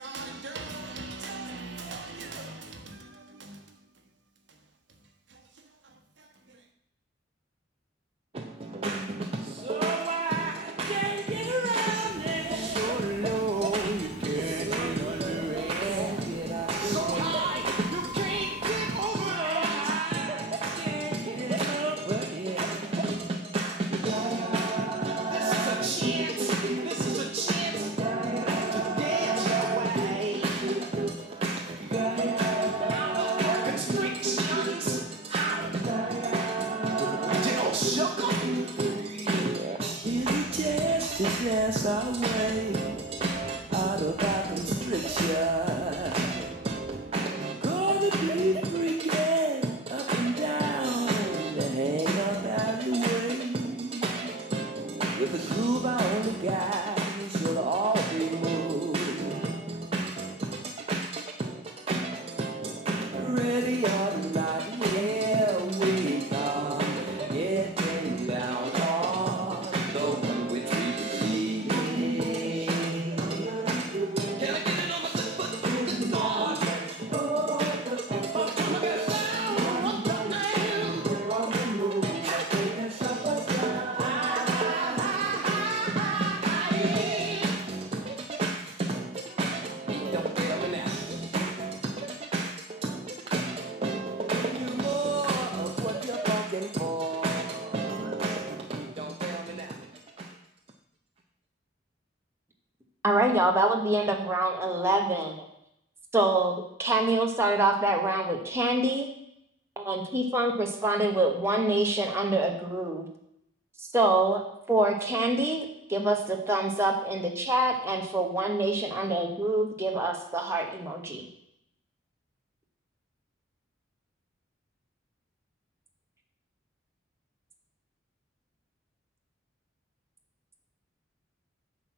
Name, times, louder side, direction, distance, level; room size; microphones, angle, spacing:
voice 1, 0.0-4.1 4.5-6.7, right 3 dB, 65° right, 1.3 m, -41 dB
voice 2, 8.3-100.4, right 2 dB, 30° right, 0.6 m, -29 dB
sound 1, 12.1-19.1, left 1 dB, 50° left, 1.2 m, -44 dB
sound 2, 40.0-47.1, equal, 15° left, 2.2 m, -47 dB
voice 3, 103.0-105.4 106.1-109.1 109.8-113.1 113.9-121.2, right 2 dB, 15° right, 1.1 m, -26 dB
9.7 x 4.4 x 7.2 m
head